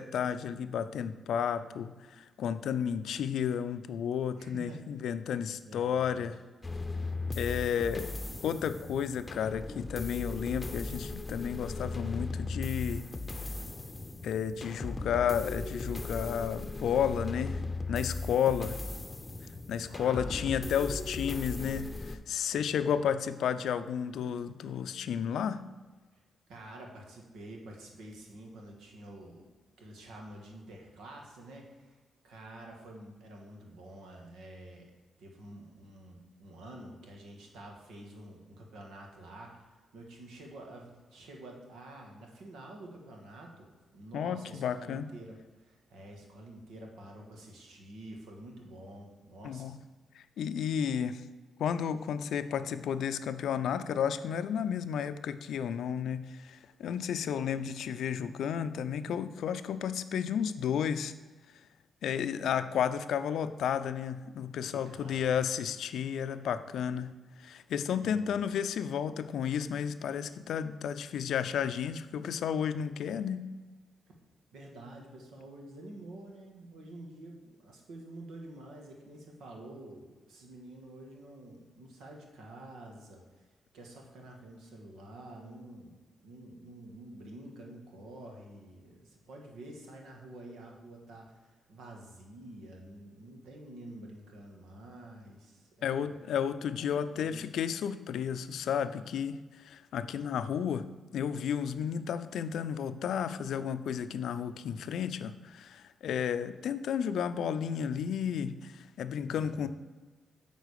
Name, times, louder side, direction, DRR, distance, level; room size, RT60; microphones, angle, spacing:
voice 1, 0.0-6.4 7.4-8.1 8.4-13.1 14.2-17.6 17.9-18.8 19.7-25.6 44.1-45.1 49.4-49.8 50.2-51.2 51.6-61.1 62.0-73.4 95.8-99.4 99.6-109.7, left 8 dB, 80° left, 11 dB, 0.4 m, -32 dB
voice 2, 4.4-4.8 5.6-6.3 19.8-21.1 22.5-23.0 26.5-29.4 29.8-32.0 32.2-34.9 35.2-49.7 64.7-65.2 68.0-68.3 74.5-83.4 83.7-96.2 96.8-97.5 109.3-109.7, right 1 dB, 85° right, 1 dB, 1.6 m, -49 dB
sound 1, 6.6-22.2, left 3 dB, 25° left, 0.8 m, -38 dB
8.3 x 4.0 x 6.6 m, 1.3 s
supercardioid pair, 55°, 0 cm